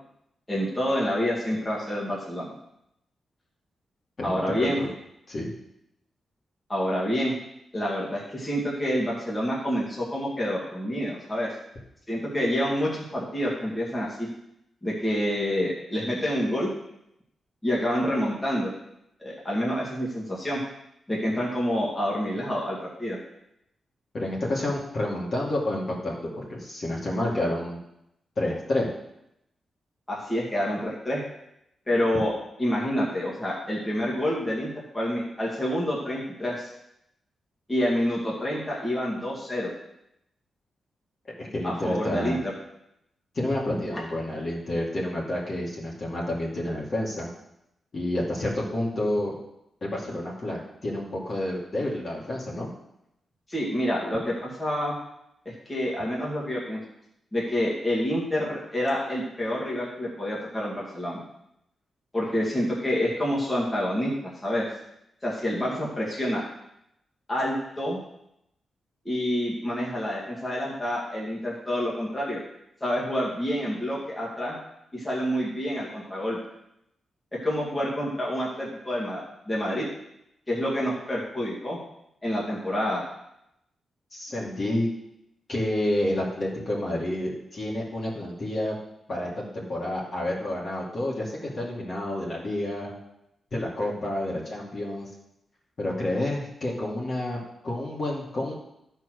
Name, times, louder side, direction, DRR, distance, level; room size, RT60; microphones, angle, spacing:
voice 1, 0.5-2.5 4.2-4.8 6.7-7.3 7.7-11.5 12.1-14.3 14.8-16.7 17.6-18.7 19.2-20.6 21.1-23.2 30.1-31.2 31.9-32.3 32.6-36.7 37.7-39.7 41.6-42.5 53.5-55.0 55.7-56.8 57.3-61.2 62.1-64.1 64.4-64.7 65.2-66.4 67.3-68.0 69.1-72.4 72.8-74.6 74.9-76.4 77.3-79.9 80.5-81.8 82.2-83.0, equal, 15° left, -5 dB, 2.2 m, -28 dB
voice 2, 24.1-27.8 28.4-28.9 41.4-42.4 43.3-47.3 47.9-49.3 49.8-52.7 84.1-84.9 85.5-88.8 89.1-92.9 93.5-95.1 95.8-98.5, left 1 dB, 40° left, -4 dB, 2.5 m, -29 dB
12.5 x 4.6 x 6.4 m, 0.81 s
wide cardioid pair, 145°, 0 cm